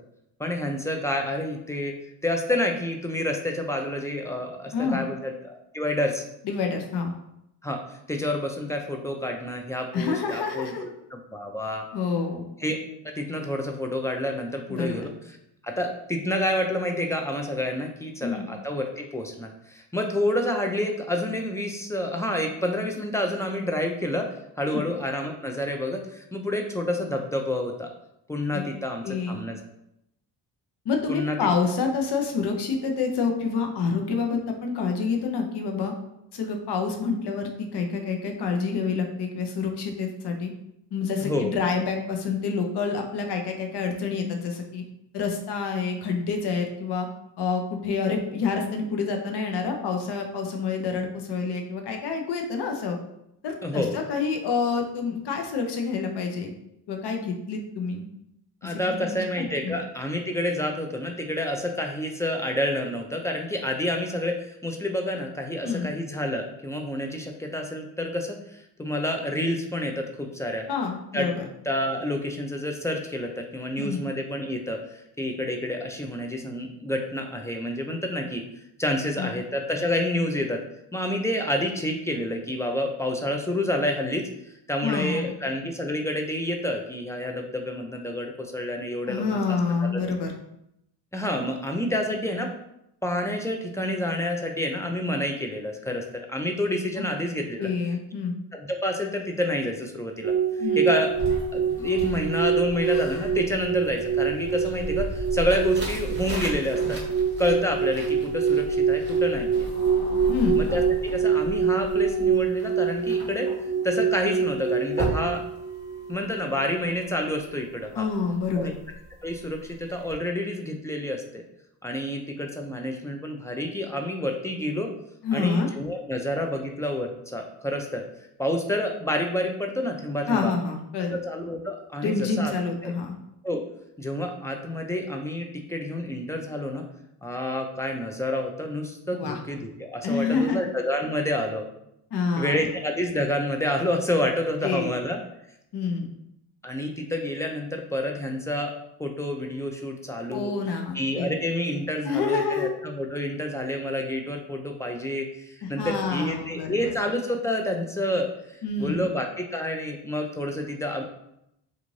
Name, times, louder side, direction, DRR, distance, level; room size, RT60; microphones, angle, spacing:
voice 1, 0.4-1.9 2.2-6.2 7.6-11.8 12.6-12.8 13.1-15.1 15.6-24.3 24.6-27.9 28.3-29.6 31.1-31.4 41.2-41.5 53.6-54.0 58.6-70.6 71.1-71.3 71.7-78.4 78.8-80.6 80.9-84.2 84.7-90.0 91.1-92.5 93.0-97.7 98.5-100.3 100.8-101.1 101.5-107.0 107.4-109.7 110.6-113.5 113.8-115.4 116.1-118.1 118.5-118.7 119.2-121.4 121.8-124.9 125.3-128.0 128.4-130.5 131.3-132.5 132.8-132.9 133.4-133.6 134.0-136.8 137.2-141.6 142.4-145.2 146.6-148.7 149.0-150.5 150.9-161.0, left 1 dB, 5° left, 3 dB, 0.4 m, -29 dB
voice 2, 4.7-5.0 6.4-7.1 9.9-10.8 11.9-12.5 14.7-15.1 18.2-18.4 24.7-24.8 28.5-28.6 29.0-29.4 30.9-35.9 36.3-40.5 40.9-44.8 45.1-47.1 47.4-53.0 53.4-56.5 56.9-58.0 58.6-59.8 65.6-65.9 70.7-71.4 73.8-74.0 79.2-79.3 84.8-85.3 89.1-90.4 97.6-98.3 100.6-100.8 110.3-110.6 117.9-118.7 125.2-125.7 130.3-131.2 132.0-133.2 139.1-139.4 140.0-140.6 142.1-142.7 144.6-145.0 145.7-146.1 150.3-151.3 152.0-152.7 155.6-156.9 158.6-159.1, left 5 dB, 55° left, 3 dB, 0.7 m, -28 dB
sound 1, 100.2-116.6 119.9-120.1, right 6 dB, 55° right, 0.6 m, -25 dB
sound 2, 101.1-112.6, equal, 85° left, 1.2 m, -36 dB
sound 3, 105.5-116.2, right 2 dB, 20° right, 1.0 m, -39 dB
2.5 x 2.5 x 3.1 m, 0.80 s
cardioid pair, 65°, 48 cm